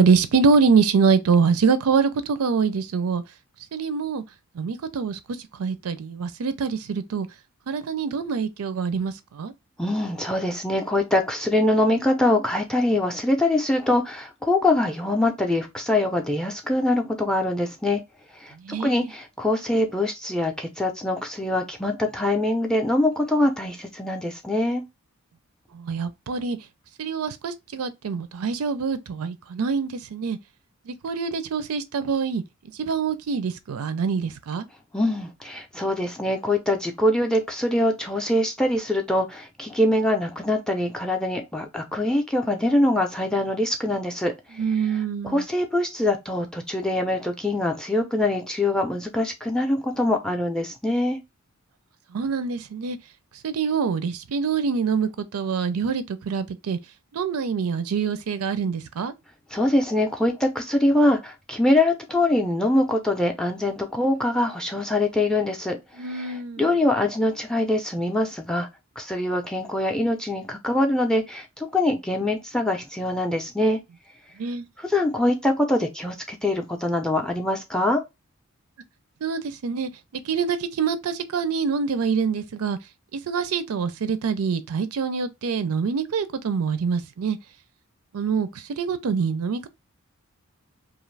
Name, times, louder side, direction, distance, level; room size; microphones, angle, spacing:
voice 1, 0.0-3.2 3.7-4.2 4.6-5.2 5.6-7.3 7.7-9.5 18.6-19.1 25.7-26.6 27.0-30.4 30.9-32.4 32.8-34.7 44.6-45.4 52.1-53.0 53.4-56.8 57.1-59.1 66.0-66.7 74.4-74.7 79.2-79.9 80.2-82.8 83.1-87.4 88.1-89.7, right 5 dB, 80° right, 0.4 m, -25 dB
voice 2, 9.8-18.0 18.4-18.5 18.8-24.8 34.9-44.3 45.2-51.2 59.5-65.8 66.0-68.7 69.0-73.8 74.8-78.0, left 1 dB, 5° left, 0.4 m, -23 dB
2.5 x 2.5 x 3.1 m
head